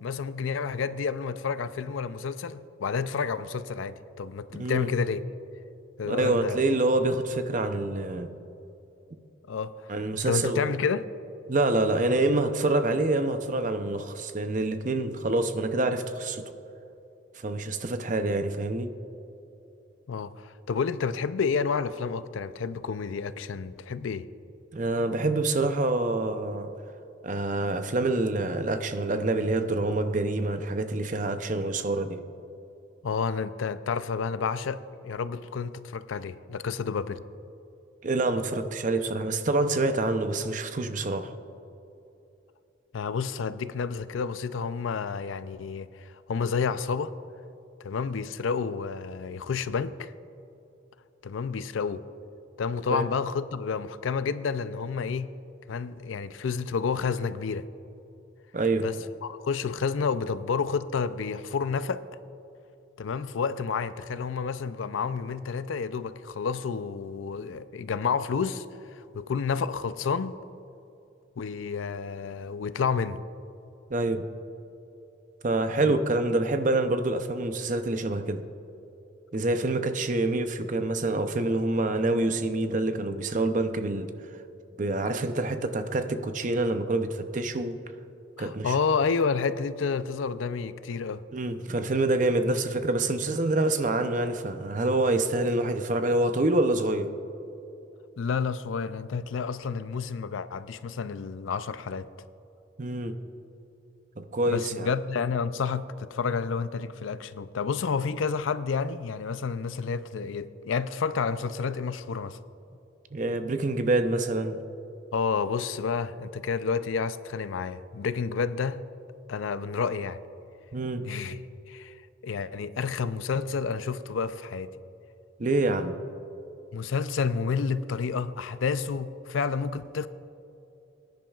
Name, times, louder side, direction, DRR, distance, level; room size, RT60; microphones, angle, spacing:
voice 1, 0.0-5.2 6.0-6.7 9.5-9.7 10.3-11.1 20.1-24.2 33.0-37.2 42.9-47.1 47.8-50.1 51.2-52.0 52.6-55.3 55.7-57.6 58.8-59.0 59.2-62.0 63.0-70.4 71.4-73.2 88.4-91.2 98.2-102.1 104.5-112.4 115.1-118.8 119.3-120.2 121.1-121.4 121.7-121.9 122.2-124.7 126.7-130.1, left 5 dB, 85° left, 13 dB, 0.4 m, -30 dB
voice 2, 4.6-4.9 6.1-8.3 9.9-10.7 11.5-16.4 17.4-18.9 24.7-26.7 27.2-32.2 38.0-41.3 52.9-53.0 58.5-58.9 73.9-74.2 75.4-78.4 79.3-84.1 84.8-87.7 88.4-88.8 91.3-97.1 102.8-103.1 104.2-104.9 113.1-114.6 120.7-121.0 125.4-126.0, right 2 dB, 40° right, 8 dB, 0.6 m, -26 dB
20.5 x 10.5 x 2.4 m, 2.8 s
head